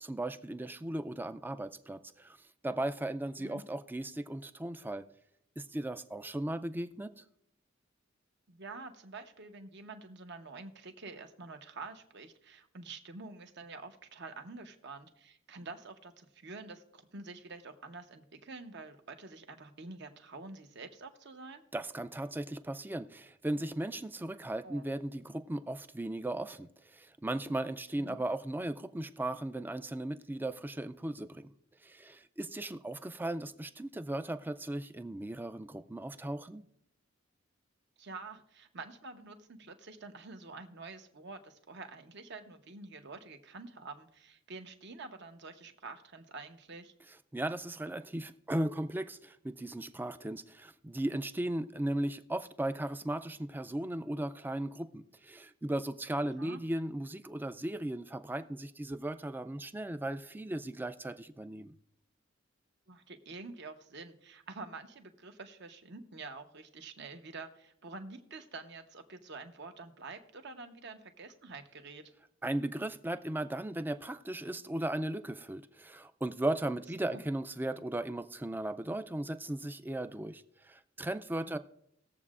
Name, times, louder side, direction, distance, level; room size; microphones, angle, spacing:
voice 1, 0.0-2.4 2.6-5.0 5.6-7.1 21.7-31.5 31.8-36.6 47.3-61.7 72.4-81.6, right 1 dB, 10° right, 0.4 m, -37 dB
voice 2, 8.5-21.6 24.6-24.9 28.0-28.2 38.0-46.9 56.4-56.6 62.9-72.0 77.1-77.2 81.5-81.6, right 3 dB, 60° right, 0.9 m, -47 dB
20.0 x 7.3 x 2.4 m
head